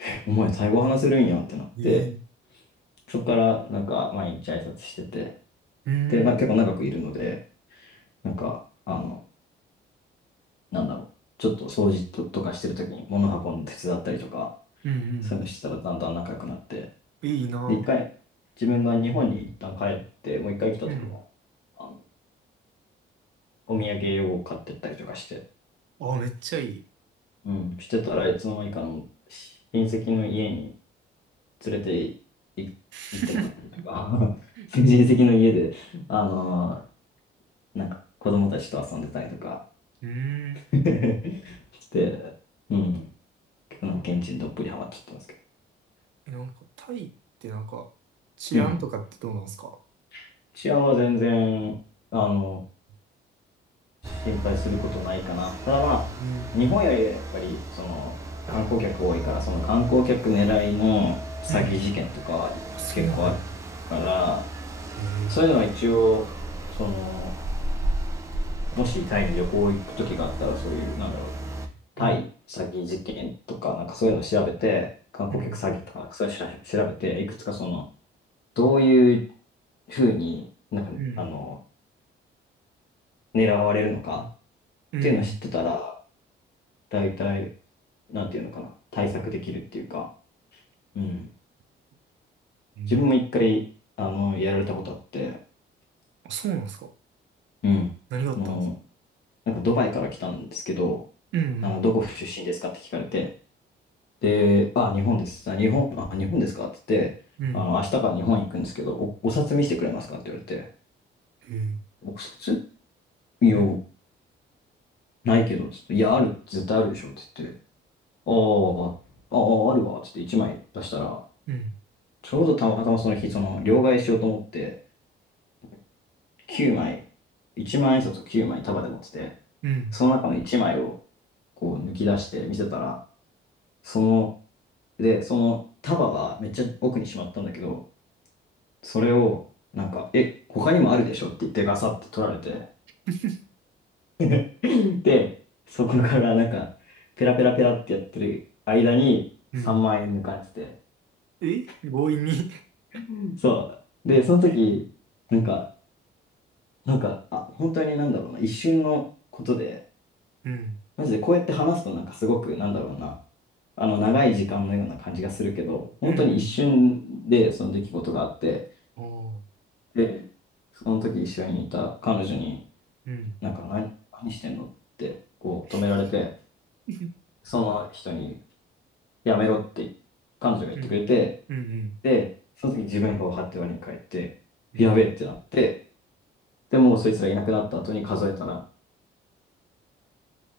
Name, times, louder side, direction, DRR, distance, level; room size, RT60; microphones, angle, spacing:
voice 1, 0.0-2.0 3.1-5.2 6.1-7.4 8.2-8.6 8.9-9.2 10.7-11.0 11.4-14.5 15.3-16.8 17.7-18.0 18.6-20.0 20.2-20.9 21.8-21.9 23.7-24.6 24.8-25.4 27.4-29.0 29.3-29.5 29.7-30.7 31.6-32.1 33.3-33.4 33.9-34.3 34.7-36.8 37.7-37.9 38.2-39.6 40.8-41.6 41.9-42.3 42.7-43.1 43.8-45.2 48.5-48.7 50.1-50.3 50.5-51.7 52.1-52.6 54.0-56.0 56.5-58.1 58.5-61.1 61.4-62.5 62.9-63.3 63.9-64.4 65.3-66.2 66.8-67.3 68.8-71.3 72.0-72.2 72.5-73.3 73.6-74.9 75.1-77.8 78.6-79.2 79.9-80.4 80.7-81.6 83.3-84.2 85.0-86.0 86.9-87.5 88.1-88.7 88.9-90.1 90.9-91.3 92.9-93.6 94.0-95.3 97.6-97.9 98.4-98.7 99.5-101.0 101.6-103.3 104.2-107.1 107.5-110.7 112.0-112.6 113.4-113.8 115.2-117.5 118.3-118.9 119.3-121.2 122.2-124.7 126.5-127.0 127.6-129.3 130.0-130.9 131.6-133.0 133.8-134.3 135.0-135.6 135.8-137.8 138.8-139.4 139.7-140.2 140.5-142.6 144.2-145.3 145.7-146.7 147.2-148.4 148.7-149.2 149.6-150.7 152.9-153.6 154.0-154.8 155.3-155.6 156.9-159.0 159.3-159.8 161.0-163.1 163.8-168.6 169.9-170.2 170.9-172.6 173.4-173.9 174.1-174.6 175.0-175.1 175.4-176.3 177.5-178.3 179.2-179.9 180.4-181.3 182.0-182.2 182.6-184.3 184.8-185.7 186.7-188.6, left 2 dB, 60° left, 1 dB, 1.1 m, -24 dB
voice 2, 1.8-2.2 5.9-6.3 14.8-15.4 17.2-17.8 20.8-21.1 26.0-26.8 32.9-33.5 34.6-34.7 40.0-40.6 46.3-46.5 46.8-47.1 47.4-47.9 48.4-49.7 56.2-56.5 61.5-61.8 62.8-63.5 65.0-65.4 72.0-72.2 75.3-75.6 80.9-81.3 84.9-85.4 92.8-93.0 96.2-96.9 98.1-98.6 101.3-101.8 107.4-107.7 111.4-111.8 113.5-113.6 121.5-121.7 129.6-130.0 143.1-143.4 149.5-149.8 151.4-152.6 154.5-154.6 160.4-160.8 166.0-166.6 169.0-169.4 173.1-173.4 175.7-175.8 176.9-177.1 180.8-180.9 181.5-182.0 184.7-185.0, right 6 dB, 85° right, 7 dB, 0.5 m, -30 dB
sound 1, 54.0-71.7, right 1 dB, 15° right, 0.3 m, -33 dB
3.4 x 2.9 x 2.5 m, 0.38 s
cardioid pair, 150°, 19 cm